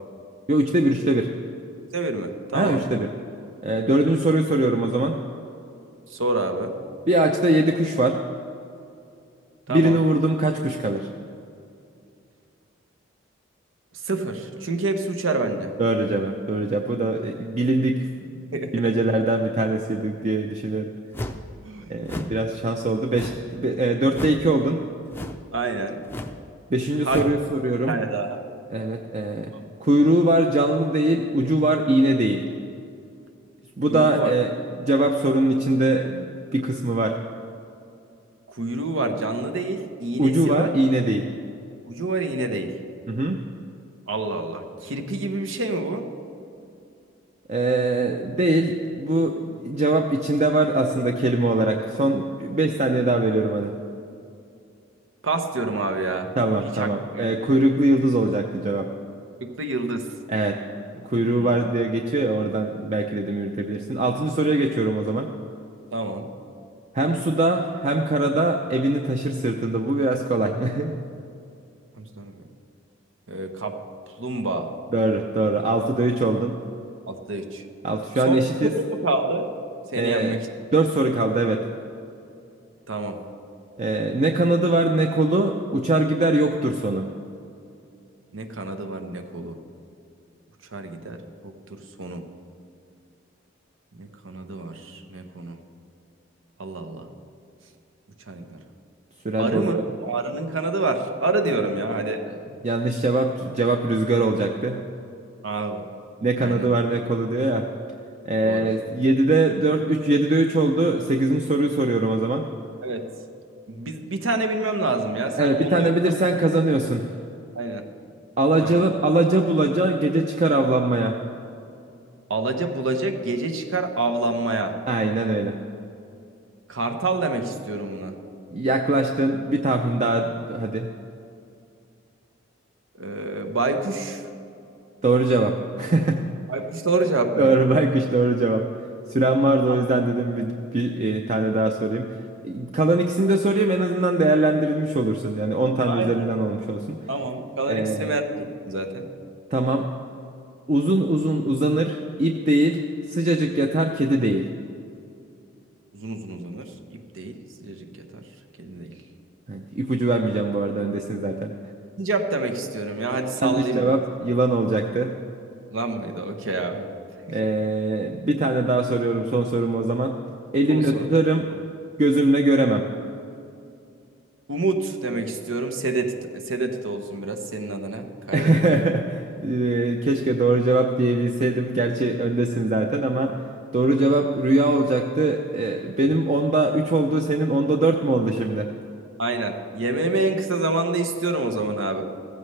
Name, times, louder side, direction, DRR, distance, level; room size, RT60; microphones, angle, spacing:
voice 1, 0.5-1.3 2.5-3.1 3.6-5.2 7.1-8.2 9.7-11.1 15.8-18.0 18.7-20.9 21.9-24.8 26.7-27.9 28.7-29.5 29.8-32.4 33.8-34.5 34.8-37.2 40.2-41.3 43.1-43.4 47.5-53.8 56.4-58.9 60.3-60.5 61.0-65.3 66.9-70.9 74.9-76.6 77.8-78.7 80.0-80.4 80.7-81.6 83.8-87.1 99.2-99.8 102.6-104.8 106.2-107.7 108.3-112.5 115.4-117.1 118.4-121.2 124.9-125.6 128.5-130.9 135.0-136.2 137.4-138.7 139.1-142.2 142.4-147.0 147.7-148.1 149.5-149.9 150.7-154.5 159.5-161.5 163.4-165.1 167.3-170.1 170.5-171.4 172.0-172.9 178.3-183.3 183.7-188.7, right 2 dB, 35° right, 4 dB, 0.5 m, -22 dB
voice 2, 1.9-2.9 6.1-6.7 9.7-10.0 14.1-15.7 18.5-18.9 21.6-22.1 25.5-26.0 27.0-27.3 27.9-28.4 29.5-29.6 33.9-34.3 38.5-40.7 41.9-42.7 44.1-46.0 55.2-56.3 56.7-56.9 57.1-57.3 59.4-60.1 61.4-61.5 65.9-66.3 72.0-72.4 73.3-73.8 74.2-74.7 77.1-77.6 78.3-78.4 78.8-79.5 79.9-80.5 82.9-83.2 88.3-89.6 90.7-92.2 94.0-95.6 96.6-97.1 98.3-98.6 99.4-102.2 105.4-105.9 106.4-106.7 108.4-108.7 112.8-113.1 113.7-115.9 117.6-117.8 118.6-118.9 122.3-124.7 126.7-128.1 133.0-134.2 136.5-137.6 139.6-139.8 145.9-146.2 147.1-149.1 155.9-158.2 158.6-158.9 162.0-163.9 165.7-166.9 167.3-167.4 170.7-171.1 171.5-171.6 174.5-178.8 189.2-192.0, right 2 dB, 85° right, 6 dB, 1.0 m, -27 dB
sound 1, 21.1-21.5 22.0-22.4 23.1-23.5 24.1-24.5 25.1-25.5 26.1-26.4 27.1-27.4, left 1 dB, 10° left, 0.5 m, -33 dB
15.5 x 14.5 x 3.3 m, 2.6 s
head